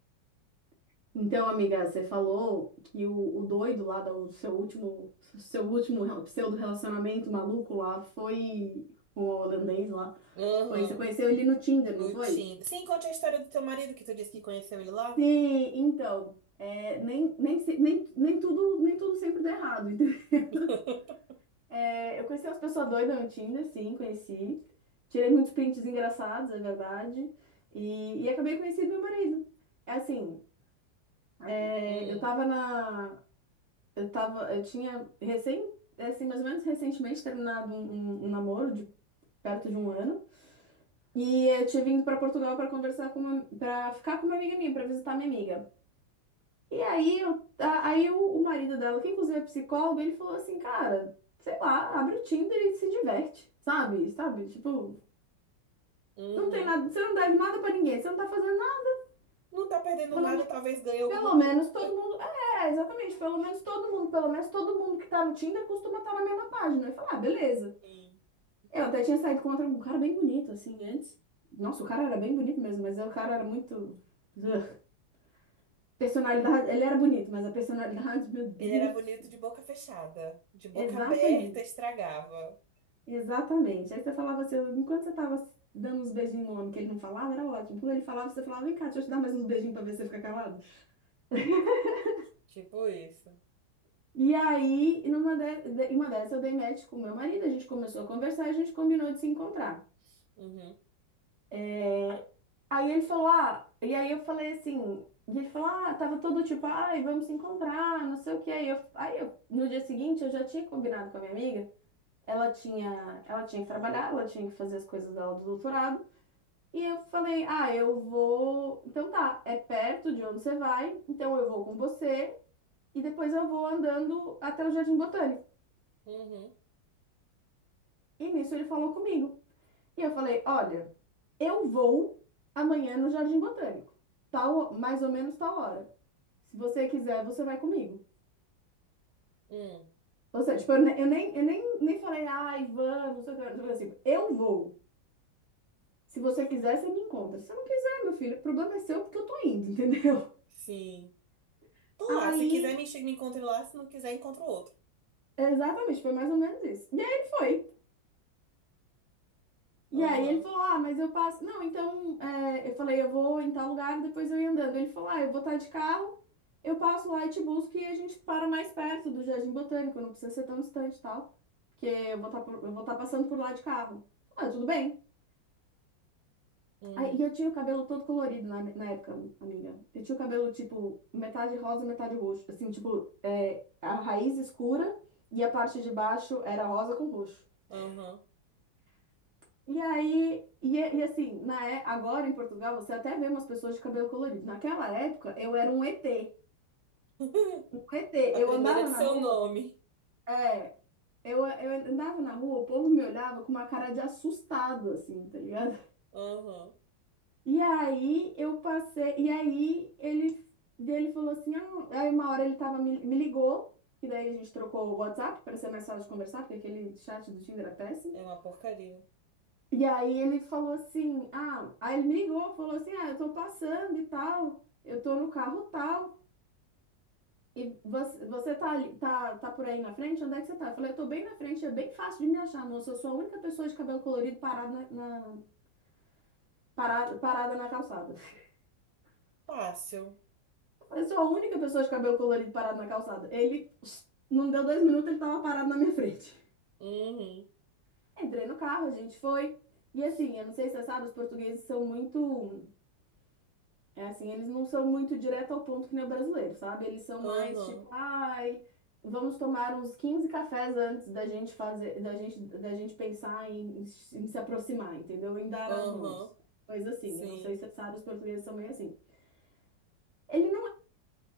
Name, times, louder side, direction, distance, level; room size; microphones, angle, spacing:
voice 1, 1.1-5.1 5.3-8.8 9.2-10.1 10.7-12.4 15.2-16.3 16.6-20.7 21.7-24.6 25.1-27.3 27.7-29.4 29.9-30.4 31.4-33.2 34.0-35.7 36.0-38.9 39.4-40.2 41.1-45.6 46.7-51.1 51.5-55.0 56.4-59.0 60.1-60.4 61.1-67.8 68.7-71.0 71.6-74.0 74.4-74.8 76.0-78.9 80.7-81.5 83.1-85.5 85.7-90.8 91.3-92.3 94.1-99.8 101.5-102.2 102.7-105.0 105.3-111.7 112.3-116.0 116.7-122.3 122.9-125.4 128.2-129.3 130.0-130.9 131.4-132.1 132.6-133.8 134.3-135.9 136.5-138.0 140.3-144.7 146.1-150.3 152.1-152.7 155.4-157.6 159.9-166.1 166.6-171.3 171.8-174.0 174.4-175.0 177.0-184.9 185.3-187.4 187.7-187.9 189.7-196.3 197.9-199.3 200.3-200.7 201.2-205.8 207.5-210.4 210.8-213.6 214.0-218.2 219.7-224.6 224.8-226.1 227.6-235.4 236.8-238.4 240.9-244.0 244.3-246.4 248.2-249.6 249.9-252.6 254.0-257.5 257.9-258.6 259.0-266.1 266.7-268.9 270.3-270.7, right 1 dB, 55° right, 0.8 m, -31 dB
voice 2, 10.4-11.0 11.9-15.2 20.7-21.2 31.9-32.3 56.2-56.7 59.5-61.3 67.9-68.2 78.6-82.5 92.6-93.4 100.4-100.7 126.1-126.5 139.5-139.8 150.6-151.1 152.0-154.6 159.9-160.4 176.8-177.2 187.7-188.2 197.2-197.7 198.5-199.7 206.1-206.7 218.1-219.0 239.5-240.2 246.8-247.5 257.2-257.9 265.7-266.3 267.2-267.6, right 7 dB, 80° right, 1.4 m, -34 dB
3.5 x 2.3 x 4.0 m
omnidirectional pair, 2.1 m